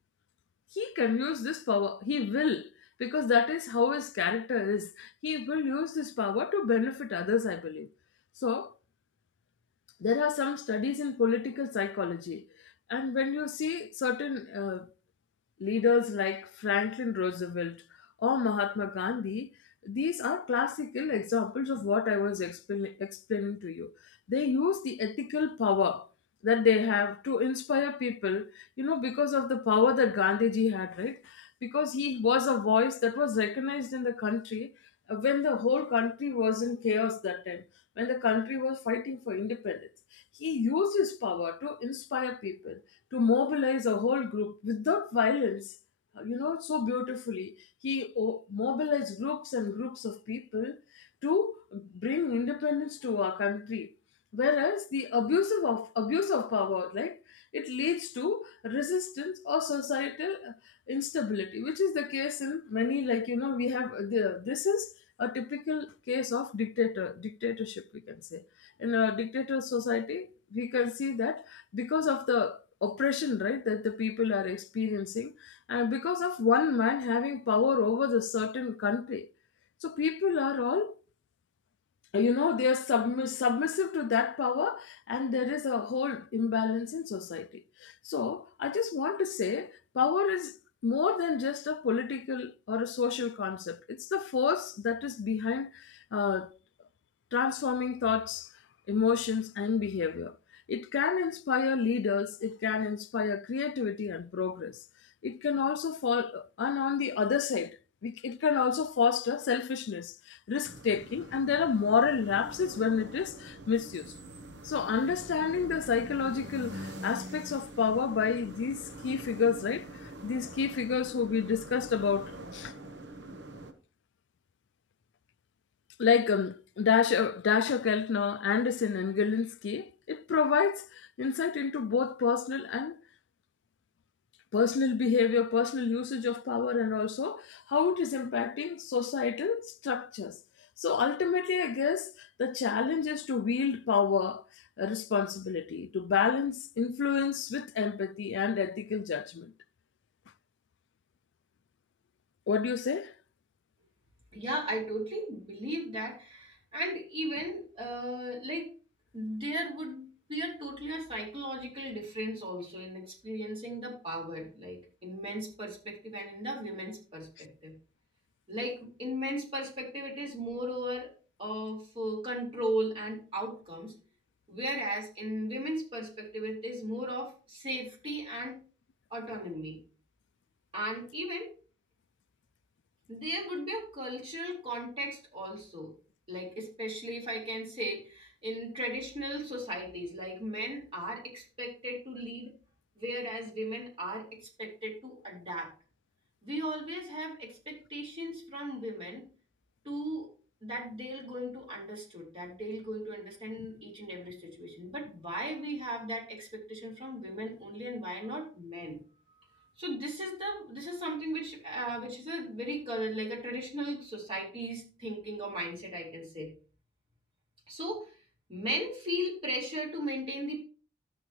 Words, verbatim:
He can use this power. He will, because that is how his character is. He will use this power to benefit others, I believe. So there are some studies in political psychology, and when you see certain uh, leaders like Franklin Roosevelt or Mahatma Gandhi, these are classical examples of what I was explain, explaining to you. They use the ethical power that they have to inspire people, you know, because of the power that Gandhiji had, right? Because he was a voice that was recognized in the country uh, when the whole country was in chaos that time, when the country was fighting for independence. He used his power to inspire people, to mobilize a whole group without violence, uh, you know, so beautifully. He o- mobilized groups and groups of people to bring independence to our country. Whereas the abuse of abuse of power, right, it leads to resistance or societal uh, instability, which is the case in many, like, you know, we have the, this is a typical case of dictator dictatorship, we can say. In a dictator society, we can see that because of the oppression, right, that the people are experiencing, and because of one man having power over the certain country, so people are all, you know, they are submiss- submissive to that power, and there is a whole imbalance in society. So I just want to say power is more than just a political or a social concept. It's the force that is behind uh, transforming thoughts, emotions, and behavior. It can inspire leaders, it can inspire creativity and progress. It can also fall, and on the other side, we- it can also foster selfishness, risk taking, and there are moral lapses when it is misused. So, understanding the psychological aspects of power by these key figures, right? These key figures who we discussed about, like um, Dasher, Dasher Keltner, Anderson, and Galinsky, it provides insight into both personal and personal behavior, personal usage of power, and also how it is impacting societal structures. So ultimately, I guess the challenge is to wield power, uh, responsibility, to balance influence with empathy and ethical judgment. What do you say? Yeah, I totally believe that. And even uh, like there would be a totally a psychological difference also in experiencing the power, like in men's perspective and in the women's perspective. Like in men's perspective, it is moreover of uh, control and outcomes, whereas in women's perspective, it is more of safety and autonomy. And even there would be a cultural context also, like especially if I can say, in traditional societies, like men are expected to lead, whereas women are expected to adapt. We always have expectations from women to that they're going to understood, that they're going to understand each and every situation. But why we have that expectation from women only, and why not men? So this is the this is something which uh, which is a very cul- like a traditional society's thinking or mindset, I can say. So men feel pressure to maintain the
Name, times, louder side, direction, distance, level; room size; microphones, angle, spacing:
voice 1, 0.7-2.7 3.0-7.9 8.4-8.7 10.0-12.5 12.9-14.9 15.6-17.8 18.2-19.5 19.8-23.9 24.3-26.1 26.4-34.7 35.1-37.6 38.0-39.9 40.4-42.8 43.1-45.7 46.2-47.5 47.8-50.8 51.2-53.9 54.3-57.2 57.5-60.5 60.9-64.9 65.2-68.4 68.8-79.3 79.8-80.9 82.1-90.6 90.8-96.5 97.3-98.5 98.9-100.3 100.7-104.8 105.2-107.8 108.0-114.1 114.6-122.7 126.0-133.0 134.5-140.4 140.8-144.4 144.8-149.5 152.5-153.1 203.6-203.7, left 6 dB, 85° left, 0.4 m, -29 dB
sound 1, 110.6-123.7, right 1 dB, 80° right, 1.2 m, -45 dB
voice 2, 154.3-158.7 159.1-167.7 168.5-171.1 171.4-173.9 174.5-178.6 179.1-179.8 180.7-181.5 183.1-185.9 186.3-192.5 193.0-195.7 196.4-199.3 199.8-200.3 200.6-209.0 209.8-216.5 217.7-218.1 218.5-220.6, equal, 30° right, 4.2 m, -37 dB
13.0 x 6.9 x 3.0 m
head